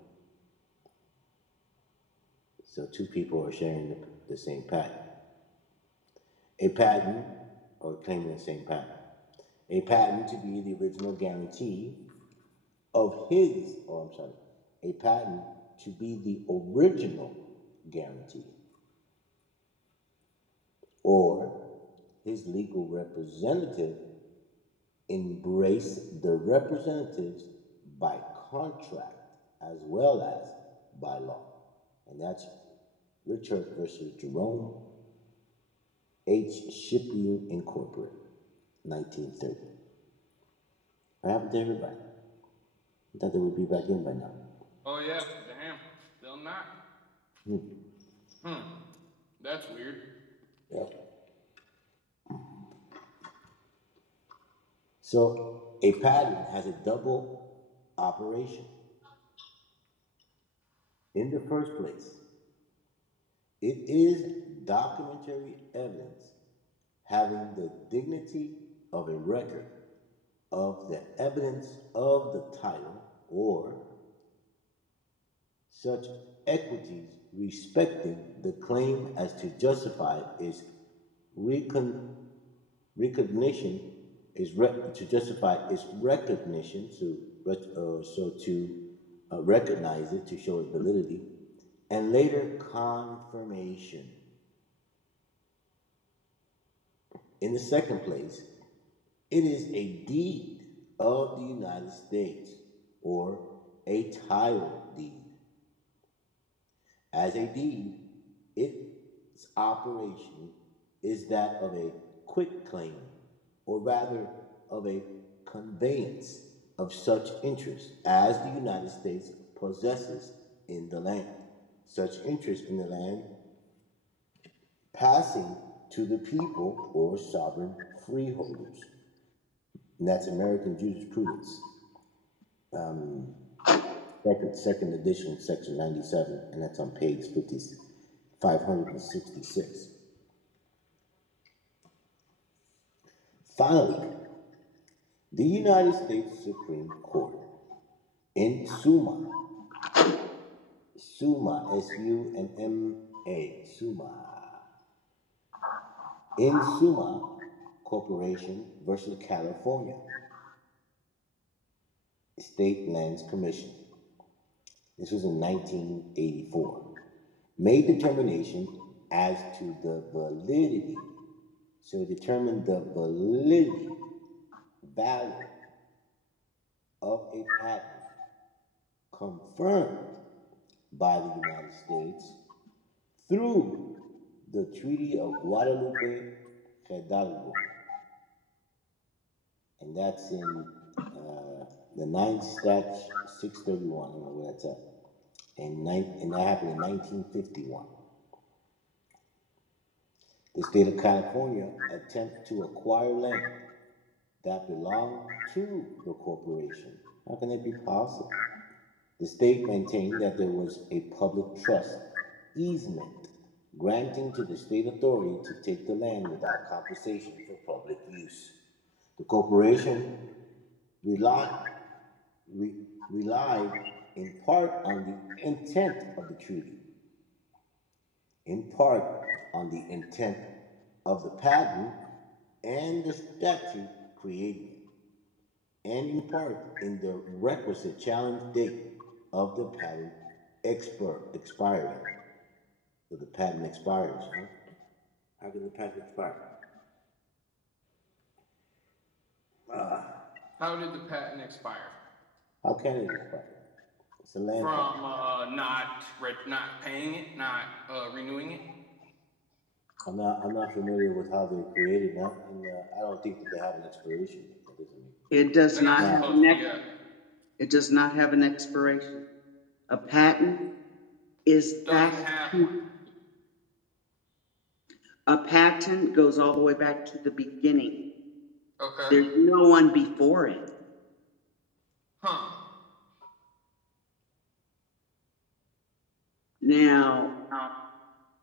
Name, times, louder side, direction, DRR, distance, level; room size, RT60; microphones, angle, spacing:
voice 1, 2.7-4.0 4.3-4.9 6.6-7.3 7.8-8.8 9.7-11.9 12.9-13.6 13.9-14.3 14.8-15.4 15.8-17.3 17.8-18.4 21.0-21.5 22.3-23.9 25.1-27.4 28.0-29.1 29.6-30.4 31.0-31.4 32.1-32.3 33.3-34.7 36.3-38.1 38.8-39.5 41.2-41.9 43.2-44.3 47.5-47.6 50.7-50.9 52.3-52.7 52.9-53.0 55.0-55.3 55.8-57.2 58.0-58.6 59.4-59.5 61.1-62.1 63.6-66.1 67.1-68.5 68.9-69.6 70.5-73.0 73.3-73.7 75.7-76.0 76.5-77.1 77.3-80.6 81.4-81.9 83.0-83.8 84.3-87.2 87.4-88.7 89.3-91.2 91.9-94.1 97.4-98.4 99.3-100.4 101.0-102.3 103.0-103.4 103.9-105.2 107.1-107.9 108.6-108.7 109.6-110.5 111.0-111.9 112.3-113.1 113.7-114.3 114.7-115.0 115.5-116.4 116.8-119.3 119.6-120.2 120.7-121.2 121.9-123.2 124.9-125.5 125.9-127.7 128.1-128.8 130.0-131.6 132.7-133.3 134.2-137.7 138.4-139.9 143.5-144.0 145.3-147.3 148.4-149.2 150.9-152.9 153.2-154.6 156.4-157.2 157.8-159.9 162.4-163.6 165.0-166.8 167.6-168.7 169.1-171.0 171.9-173.9 174.8-175.4 177.0-177.8 179.1-179.9 180.9-182.3 183.3-183.8 184.5-186.2 186.9-187.6 189.8-190.7 191.1-194.8 195.6-197.8 200.5-203.4 204.4-205.2 205.5-207.0 207.3-208.2 209.2-211.9 212.5-213.1 213.7-218.5 219.3-220.1 221.0-221.5 222.5-222.7 223.1-223.7 224.2-226.6 228.5-229.0 229.5-230.3 231.0-231.9 232.6-233.9 234.2-234.6 235.8-236.6 236.8-238.7 239.3-240.1 240.6-241.2 241.6-242.0 243.1-244.5 245.4-246.3 249.7-250.2 252.6-253.4 254.3-254.9 260.1-264.4 264.8-265.0 266.0-266.2 283.2-283.3, left 2 dB, 30° left, 4 dB, 1.3 m, -30 dB
voice 2, 44.8-45.8 46.2-46.7 48.4-48.7 49.4-50.0 59.0-59.1 250.6-251.9 254.6-258.6 265.7-266.8 271.9-272.7 278.8-279.1 282.2-282.5 287.5-287.7, equal, 10° right, 1 dB, 3.5 m, -35 dB
voice 3, 149.7-150.2 151.7-151.8 155.6-156.1 156.5-156.8 177.5-177.6 181.9-182.0 185.4-185.5 185.9-186.1 187.5-188.0 191.0-191.1 201.8-201.9 203.3-203.4 205.4-205.5 208.3-208.5 216.4-216.6 261.8-261.9 265.3-266.6 267.6-269.0 269.9-270.6 271.5-272.1 272.5-272.7 275.3-277.0 277.2-277.9 279.1-280.6 286.6-287.3, left 4 dB, 70° left, 10 dB, 1.0 m, -22 dB
29.5 x 18.0 x 9.3 m, 1.3 s
head